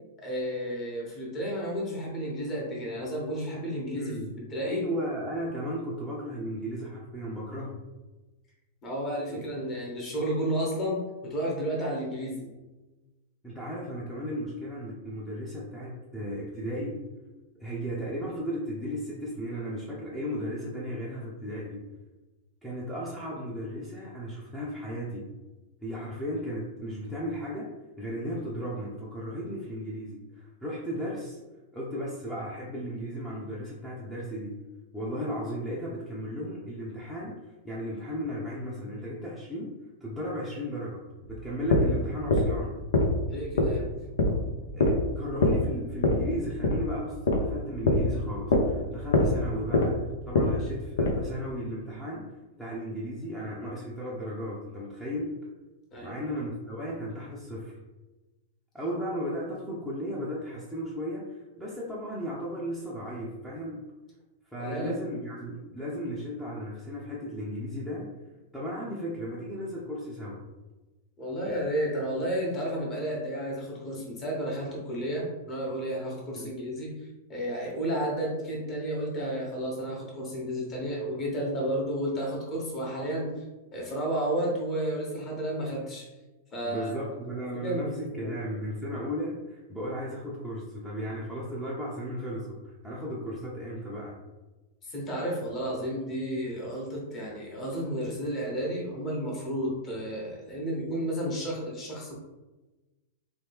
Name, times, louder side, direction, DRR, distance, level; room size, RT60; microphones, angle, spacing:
voice 1, 0.2-4.2 4.5-4.8 8.8-12.5 43.3-44.0 44.3-44.5 55.9-56.2 64.6-64.9 71.2-76.9 77.3-83.3 83.7-86.1 86.5-86.9 87.6-88.3 94.8-102.1, equal, 30° left, -3 dB, 1.1 m, -32 dB
voice 2, 3.9-4.3 4.7-7.8 9.3-9.4 13.4-17.0 17.6-21.8 22.6-25.3 25.8-31.4 31.7-34.6 34.9-39.7 40.0-41.0 41.3-42.8 44.7-52.3 52.6-55.4 56.0-57.7 58.7-61.2 61.6-63.8 64.5-68.2 68.5-70.4 76.3-76.5 86.7-94.2, equal, 5° left, -7 dB, 0.6 m, -35 dB
sound 1, 41.2-51.3, left 2 dB, 85° left, 0.6 m, -25 dB
3.0 x 2.2 x 3.4 m, 1.1 s
hypercardioid pair, 130°, 0 cm